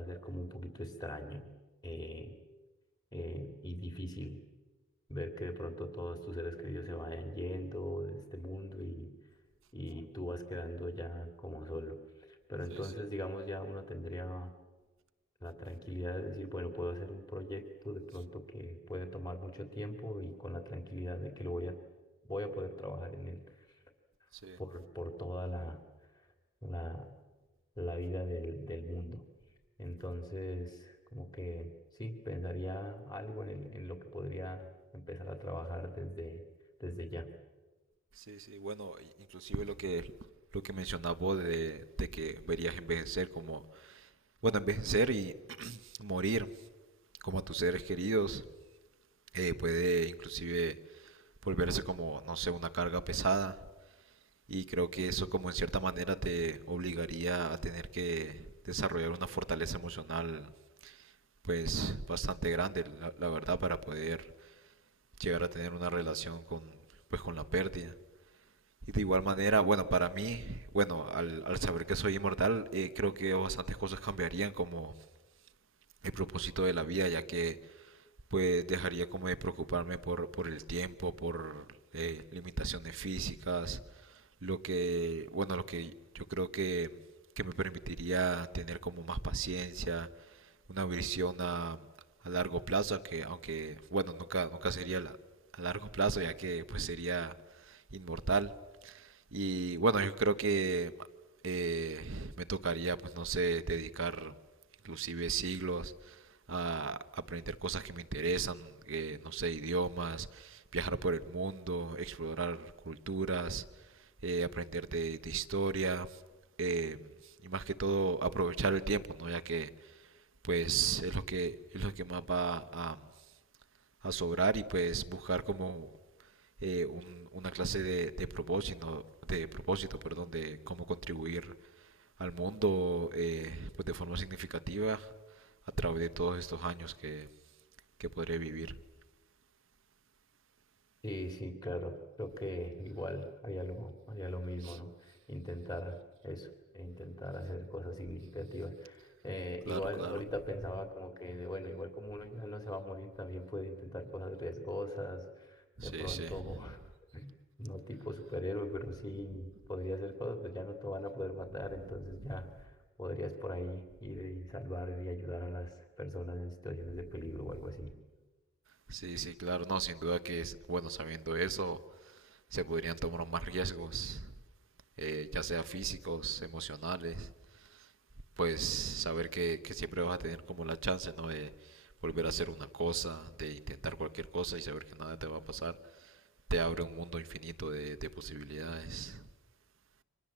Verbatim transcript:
a ser como un poquito extraño eh, eh, y difícil ver que de pronto todos tus seres queridos se vayan yendo de este mundo y, y tú vas quedando ya como solo. Pero Sí, sí. entonces, digamos, ya uno tendría la tranquilidad de decir, bueno, puedo hacer un proyecto de pronto que puede tomar mucho tiempo y con la tranquilidad de que lo voy a, voy a poder trabajar en él Sí, por, por toda la, la, la vida del, del mundo. Entonces, como que sí, pensaría algo en, el- en lo que podría empezar a trabajar desde, desde ya. sí, sí. Bueno, i- inclusive lo que, lo que mencionabas vos de, de que verías envejecer como, bueno, envejecer y morir como a tus seres queridos, eh, puede inclusive volverse como, no sé, una carga pesada. Y creo que eso como en cierta manera te obligaría a tener que desarrollar una fortaleza emocional pues bastante grande, la, la verdad, para poder llegar a tener una relación con, pues, con la pérdida. Y de igual manera, bueno, para mí, bueno, al, al saber que soy inmortal, eh, creo que bastantes cosas cambiarían como el propósito de la vida, ya que pues dejaría como de preocuparme por, por el tiempo, por eh, limitaciones físicas, lo que, bueno, lo que yo creo que, que me permitiría tener como más paciencia, una visión a, a largo plazo, que aunque, bueno, nunca, nunca sería la- a largo plazo, ya que pues sería inmortal. Y bueno, yo creo que eh, me tocaría, pues no sé, dedicar inclusive siglos a aprender cosas que me interesan, eh, no sé, idiomas, viajar por el mundo, explorar culturas, eh, aprender de, de historia, eh, y más que todo aprovechar el tiempo, ¿no? Ya que pues es lo que, es lo que más va a, a sobrar, y pues buscar como eh, un- una clase de, de propósito, de propósito, perdón, de cómo contribuir al mundo, eh, pues de forma significativa a través de todos estos años que, que podré vivir. Sí, sí, claro, creo que igual haría lo, haría lo mismo, ¿no? Intentar eso, e intentar hacer cosas significativas. Eh, Claro, igual claro. ahorita pensaba como que, bueno, igual como uno ya no se va a morir, también puede intentar cosas riesgosas, de Sí, sí. pronto, no tipo superhéroe, pero sí podría hacer cosas, pues ya no te van a poder matar, entonces ya podrías por ahí ir y salvar y ayudar a las personas en situaciones de peligro o algo así. Sí, sí, claro. No, sin duda que es, bueno, sabiendo eso, se podrían tomar más riesgos, eh, ya sea físicos, emocionales, pues saber que, que siempre vas a tener como la chance, ¿no? De volver a hacer una cosa, de intentar cualquier cosa y saber que nada te va a pasar, te abre un mundo infinito de, de posibilidades.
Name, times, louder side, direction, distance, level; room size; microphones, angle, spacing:
voice 1, 0.0-1.5 1.8-2.4 3.1-4.4 5.1-9.1 9.7-14.5 15.4-21.8 22.3-23.7 24.6-25.8 26.6-27.1 27.8-29.2 29.8-31.7 32.0-34.7 34.9-36.4 36.8-37.3 141.0-146.0 146.2-156.8 157.1-157.3 157.6-167.9, equal, 20° left, 2.8 m, -40 dB
voice 2, 38.2-40.1 40.5-44.1 44.4-46.5 47.2-48.4 49.3-50.8 51.4-53.6 54.5-60.5 60.8-61.0 61.4-64.3 65.2-66.8 67.1-67.9 68.9-74.9 76.0-77.6 78.3-81.6 81.9-83.8 84.4-87.0 87.4-90.1 90.7-91.9 92.2-95.2 95.5-97.3 97.7-98.5 98.8-100.9 101.4-104.3 104.8-106.2 106.5-113.6 114.2-116.1 116.6-117.1 117.4-119.7 120.4-123.0 124.0-125.9 126.6-129.0 129.3-131.5 132.2-135.1 135.8-137.3 138.0-138.8 149.7-150.2 155.8-156.5 168.9-171.8 172.5-174.3 175.0-177.3 178.4-185.7 186.5-189.2, right 4 dB, 65° right, 1.1 m, -34 dB
30.0 x 25.5 x 7.5 m
head